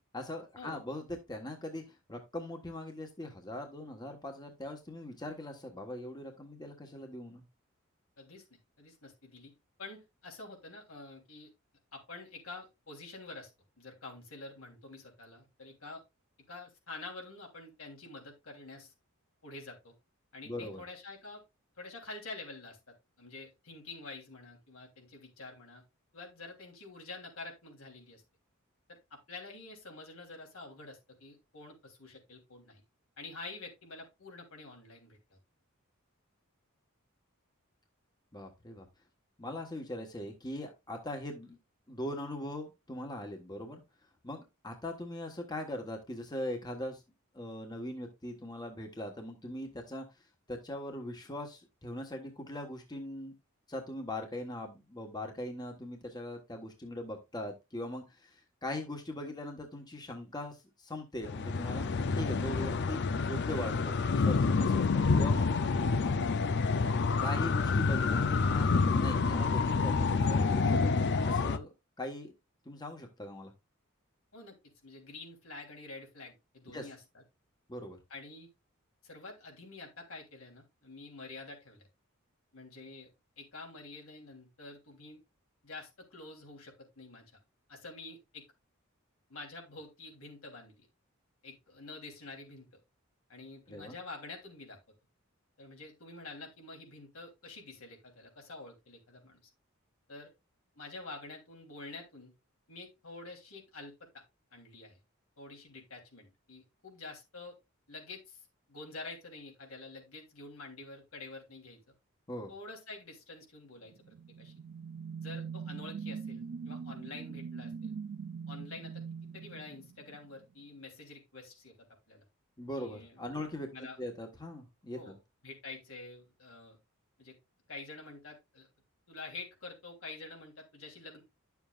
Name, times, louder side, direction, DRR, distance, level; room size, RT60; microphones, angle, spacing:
voice 1, 0.1-7.4 20.4-20.8 38.3-38.9 39.4-41.6 41.9-43.8 44.2-47.0 47.3-50.0 50.5-53.3 53.7-58.3 58.6-65.5 67.2-72.3 72.6-73.5 76.7-76.9 77.7-78.0 93.7-93.9 112.3-112.5 122.6-123.7 124.0-125.1, left 1 dB, 20° left, 3 dB, 1.3 m, -41 dB
voice 2, 8.8-9.5 9.8-11.5 11.9-13.5 13.8-16.0 16.5-18.9 19.4-19.9 20.3-21.4 21.8-25.8 26.1-28.2 28.9-32.8 33.2-35.4 74.3-74.5 74.8-77.2 78.1-78.5 79.0-81.9 82.5-83.1 83.4-85.2 85.6-87.2 87.7-88.4 89.3-90.9 91.4-92.7 93.3-94.8 95.6-99.4 100.1-100.3 100.7-102.3 102.7-104.2 104.5-105.0 105.4-107.5 107.9-111.8 112.5-114.5 115.2-117.9 118.5-119.0 119.3-121.8 122.1-122.2 122.8-123.3 123.7-124.0 124.9-126.8 127.2-127.4 127.7-128.7 129.1-131.2, left 3 dB, 85° left, 1 dB, 3.2 m, -48 dB
sound 1, 61.2-71.6, left 4 dB, 55° left, 0.5 m, -28 dB
sound 2, 113.9-120.4, right 6 dB, 55° right, 0.4 m, -42 dB
10.5 x 7.0 x 2.4 m, 0.23 s
head